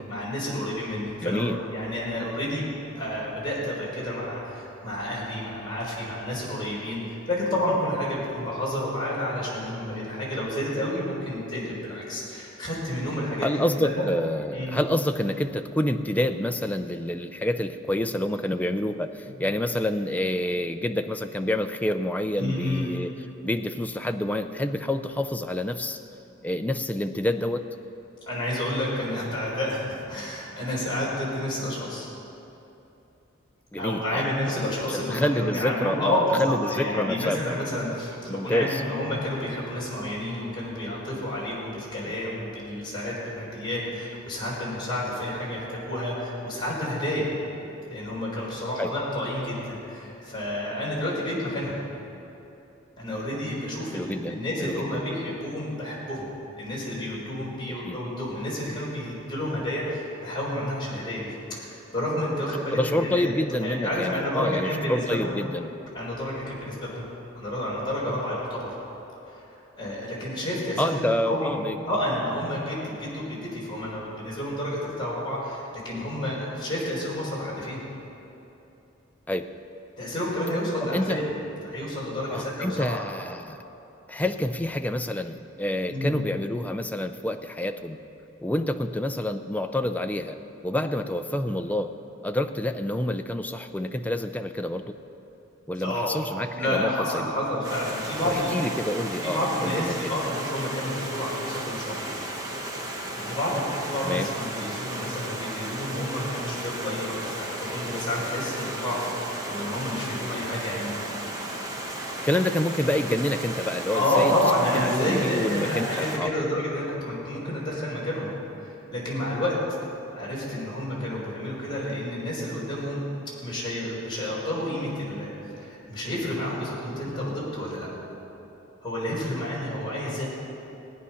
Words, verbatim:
مع الناس القريبين مني. جميل. يعني أنا already آآ بدأت أبقى كده مع مع أهلي، مع معارفي، مع الناس القريبين، لكن طبعًا كل حاجة بتكون بحذر وبعقل علشان الحاجة لو زادت أوي ممكن تقلب بالعكس. خدت منهم الحاجات هل قصدك المهمة. هل إمم. قصدك إنك أنت تكون امتداد مثلًا لل للحاجات الكويسة اللي هم كانوا بيعملوها؟ يعني مثلًا آآ جدك مثلًا كان بيعمل خير معيّن، إمم، إمم. بي بيدّي فلوس لحد معيّن، هل بتحاول تحافظ على نفس آآ نفس الامتداد دوّة؟ أنا عايز أقول لك إن أنا ساعات بادّي نفس الأشخاص. أو جميل، باعامل نفس الأشخاص عشان اللي هم تخلّد كانوا الذكرى بيعاملوا آه آه تخلّد بالضبط. الذكرى يعني نفسها مثلًا بتاعتك. مثلًا باكون عارف ممتاز. إن هم كانوا بيحبوا ناس معيّنين وكانوا بيعطفوا عليهم بالكلام، بال ساعات بالهديات، وساعات بالمساعدة في أي حاجة يحتاجوها، وساعات بهدايا، لإن هم كانوا بصراحة أيوه. نقّطين جدًا. فأنا دلوقتي بقيت مكانهم. أنا already باشوف حلو ال جدًا، الناس حلو اللي هم جدًا. بيحبوهم باحبهم، الناس اللي بيودّوهم بي إمم. باودّهم، الناس اللي كانوا بيدّوا لهم هدايا باحاول ما اعملش هدايا. برغم أنت واخد وده بالك شعور إن طيب جدًا يعني أنت منّك عارف أنا يعني، آه، درجة يعني كام شعور بالنسبة طيب لهم؟ جدًا. أنا درجة كام بالنسبة لهم؟ أنا ر أنا درجة رابعة يُعتبر. آآ لكن شايف آه، أنت تأثيرهم آه، القوي. ب آه، أنا هم جد جدّي وجدتي، فهُم أنا بالنسبة لهم درجة تالتة أو رابعة، لكن هم شايف تأثيرهم وصل لحد فين. أيوه. تأثيرهم كمان هيوصل طَب أنت لأحفادي، فهيوصل لدرجة آه، سادسة أنت وسابعة. هل كان في حاجة مثلًا آآ كانوا إمم. بيعملوها مثلًا في وقت حياتهم وأنت كنت مثلًا مُعترض عليها وبعد ما توفاهم الله أدركت لأ، إن هم اللي كانوا صح وإنك أنت لازم تعمل كده برضه؟ والّا ما حصلش معاك آه. لا، حاجة لأ موقف زي حصل، دي؟ حصل فعلًا. في طب بعض احكِ لي الناس كده قُل لي في بعض آه، قُل لي الناس في بعض حتّة. الناس هم كانوا بيصرّوا على الوسط مش أكتر. وبعض في بعض الناس تمام. كانوا بيأذوهم مثلًا بيأذوهم وهم ما كانوش بياخدوا أي رَد فعل. فكنت ساعات باحس بالضعف وإن هم مش فاهمين أي حاجة يعني. الكلام ده كان ممكن بقى يجننك أنت بقى، اللي هو إزاي آه، آه. تستفيد أنا زي منهم وييجوا إنك أنت باحب كده آه. لدرجة إن أنا كنت م ممكن أتدخّل مكانهم. لكن مع الوقت عرفت إن هم كانوا بيعملوا كده لإن الناس اللي قدّامهم مش هي مش هيقدّروا قيمة ال مش هيفرق معاهم إذا كنت أنت رضيت والّا لأ. هو اللي هيفرق معانا هو عايز ياكل.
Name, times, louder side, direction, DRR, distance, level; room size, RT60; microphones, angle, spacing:
voice 1, 0.1-2.6 3.0-13.5 13.8-14.0 14.5-14.8 19.2-19.3 22.4-22.9 28.3-32.1 33.8-47.3 47.8-51.8 53.0-56.3 56.6-63.3 63.6-65.4 65.9-67.0 67.3-68.7 69.3-69.4 69.8-71.6 71.9-77.8 80.0-81.2 81.6-83.1 85.9-86.2 95.8-96.2 96.5-98.8 99.2-102.2 103.2-111.0 113.9-118.3 118.6-119.6 120.1-123.0 123.4-127.9 128.8-130.2, left 1 dB, 25° left, -6 dB, 4.0 m, -30 dB
voice 2, 1.2-1.6 13.4-23.1 23.4-26.0 26.4-27.6 33.7-34.3 34.9-37.6 37.8-38.0 38.3-38.8 48.8-48.9 53.9-55.0 57.7-58.0 62.7-65.9 70.8-72.0 79.3-79.5 80.8-81.2 82.3-83.6 84.1-88.0 88.4-90.4 90.6-91.9 92.2-94.9 95.7-97.3 98.2-100.2 104.0-104.3 112.2-114.3 114.7-116.3 127.1-127.2, left 1 dB, 10° left, 7 dB, 0.4 m, -28 dB
Stream, 97.6-116.2, right 1 dB, 15° right, 1.3 m, -35 dB
17.0 x 9.8 x 5.7 m, 3.0 s
head